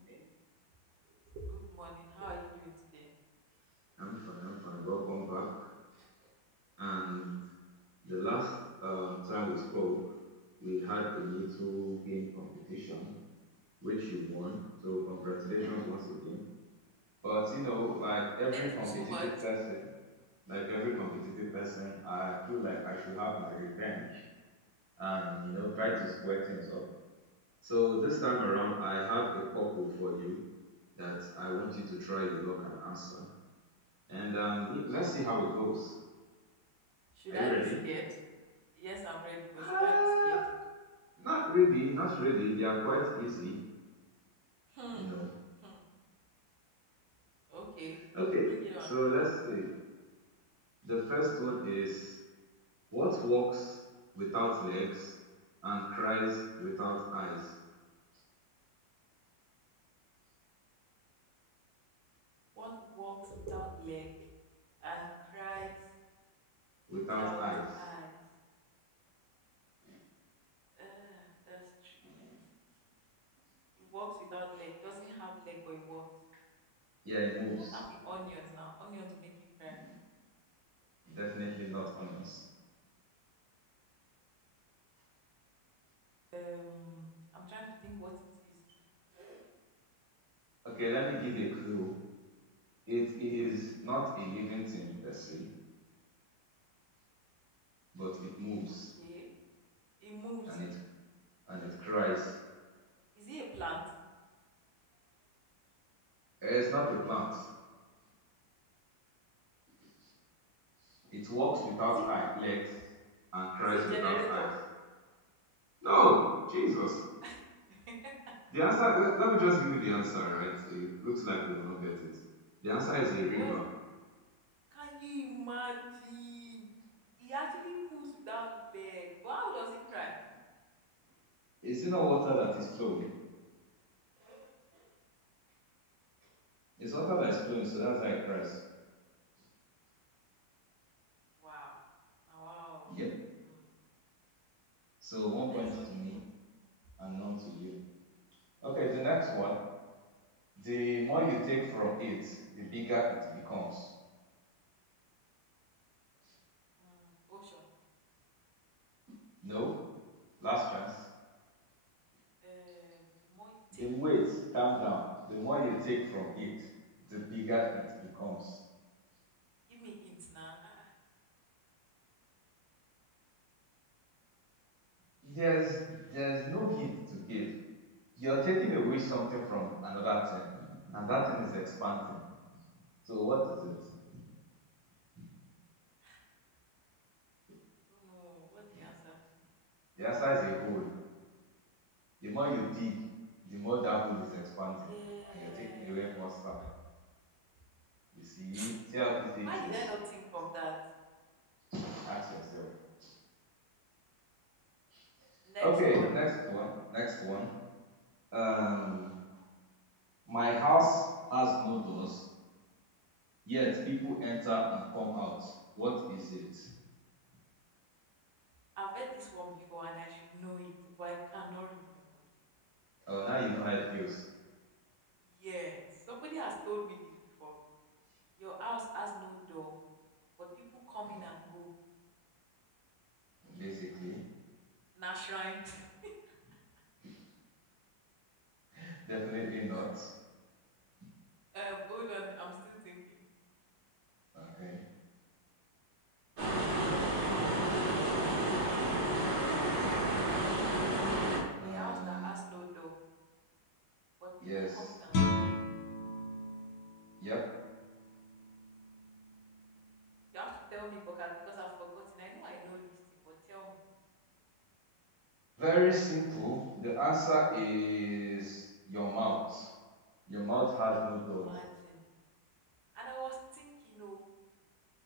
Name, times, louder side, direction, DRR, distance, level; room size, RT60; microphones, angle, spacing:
voice 1, 1.4-3.1 6.0-6.3 18.5-19.3 37.2-38.1 38.8-39.9 40.2-40.6 44.7-45.1 45.6-45.8 47.5-48.0 48.4-48.9 62.6-64.1 64.8-65.8 67.2-67.4 67.8-68.1 70.7-71.9 73.8-76.0 77.7-79.3 79.6-79.8 86.3-88.1 88.4-88.6 89.1-89.4 98.7-99.3 100.0-100.6 103.2-103.8 111.9-112.1 113.6-114.5 117.2-117.4 117.7-118.3 123.3-123.6 124.7-126.7 127.2-130.1 134.2-134.9 141.4-141.8 142.3-142.9 143.4-143.6 145.4-146.2 148.6-149.0 156.8-157.6 162.4-163.8 169.7-170.9 186.0-186.2 187.9-189.2 194.9-196.3 196.6-196.7 198.5-198.7 199.4-200.8 205.5-206.1 218.8-222.0 225.4-227.5 228.4-229.7 230.4-230.5 230.9-231.7 234.9-236.1 239.7-239.9 241.5-243.1 251.6-252.9 254.2-255.5 260.3-262.8 263.1-263.8 270.9-272.0 272.9-274.2, right 2 dB, 80° right, -2 dB, 1.5 m, -44 dB
voice 2, 4.0-5.7 6.8-7.3 8.0-8.5 8.8-10.0 10.6-13.1 13.8-14.6 14.8-16.4 17.2-18.9 19.4-19.9 20.5-21.1 21.3-24.2 25.0-26.8 27.6-30.4 31.0-33.2 34.1-35.9 37.3-37.8 39.6-40.4 41.2-43.5 44.9-45.2 48.1-48.5 48.8-49.7 50.8-52.2 52.9-53.8 54.1-55.1 55.6-57.6 66.9-67.6 69.9-70.0 72.2-72.3 77.0-77.8 81.1-82.4 90.7-91.9 92.9-95.4 97.9-98.9 100.5-100.7 101.5-102.4 106.4-107.5 111.1-112.7 113.3-114.4 115.8-116.2 116.5-117.0 118.5-122.1 122.6-123.6 131.6-133.0 136.8-138.6 142.9-143.1 145.0-146.2 147.0-147.7 148.6-149.5 150.6-153.9 159.4-159.7 160.4-161.0 163.8-166.7 167.1-167.8 168.2-168.6 175.2-177.4 178.2-182.2 183.0-183.7 190.0-190.9 192.2-192.9 193.4-194.9 195.3-196.6 198.1-199.7 201.7-202.6 203.0-203.1 204.9-205.0 205.6-207.5 208.3-209.2 210.3-212.2 213.5-216.7 223.1-224.2 233.5-234.2 237.0-237.1 238.7-240.1 244.3-244.8 251.6-252.3 254.4-254.9 257.2-257.4 265.6-269.7 270.3-271.5, equal, 15° right, -6 dB, 0.7 m, -33 dB
sound 1, 246.4-251.4, right 1 dB, 55° right, 0.8 m, -31 dB
Guitar, 255.1-260.7, left 2 dB, 70° left, 0.7 m, -37 dB
5.3 x 2.6 x 2.5 m, 1.3 s
omnidirectional pair, 2.1 m